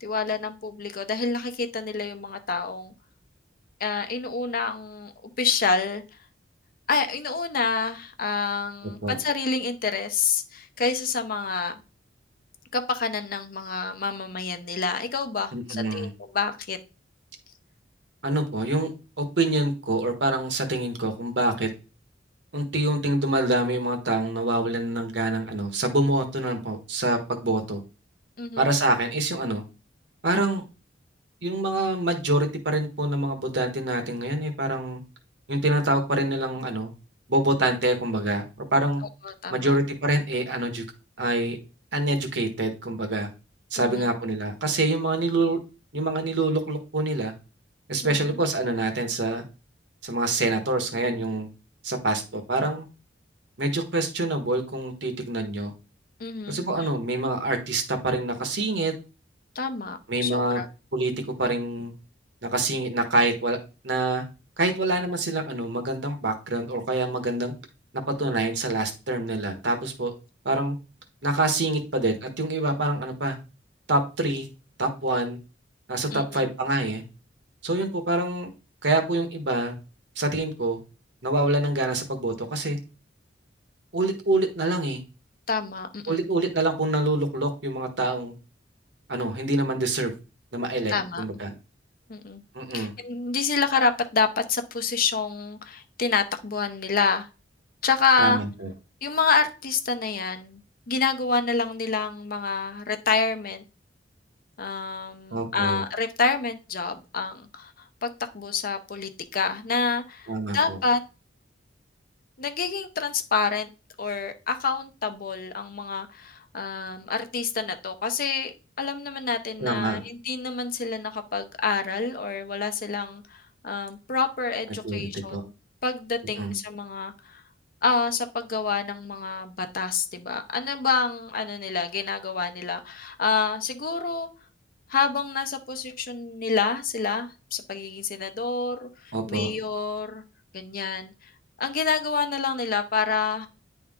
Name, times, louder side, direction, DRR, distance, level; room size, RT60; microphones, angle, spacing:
voice 1, 0.0-2.9 3.8-6.0 6.9-11.7 12.7-16.8 28.4-28.7 39.2-39.8 43.8-44.0 48.0-48.2 56.2-56.6 59.5-60.6 76.1-76.5 85.5-86.2 90.9-91.2 92.1-92.4 92.7-97.3 97.8-98.4 99.0-100.6 100.9-103.6 104.6-107.7 108.0-111.0 112.4-113.7 114.0-125.5 125.8-127.4 127.8-134.3 134.9-138.9 139.3-140.2 140.5-141.1 141.6-143.5, left 5 dB, 55° left, 8 dB, 0.8 m, -27 dB
voice 2, 15.5-16.1 18.2-18.9 19.2-21.7 22.5-27.8 28.6-29.6 30.2-30.6 31.4-35.0 35.5-36.9 37.3-38.4 38.7-39.0 39.5-40.8 41.2-41.6 41.9-43.3 43.7-45.6 45.9-47.3 47.9-49.4 50.0-51.5 51.8-52.9 53.6-55.7 56.5-58.9 60.1-60.6 60.9-61.1 61.4-61.9 62.4-63.6 63.8-64.2 64.6-67.5 68.2-70.1 70.4-70.8 71.2-73.4 73.9-74.5 74.8-75.4 75.9-77.0 77.6-78.5 78.8-79.8 80.2-80.8 81.2-82.8 83.9-85.0 86.1-88.3 89.1-90.1 90.5-91.5 92.5-92.9 98.2-98.5 105.3-105.8 110.3-110.8 119.6-120.0 124.8-125.4 126.4-126.5 139.1-139.5, right 2 dB, 70° right, 6 dB, 1.4 m, -26 dB
10.0 x 3.5 x 3.6 m, 0.31 s
head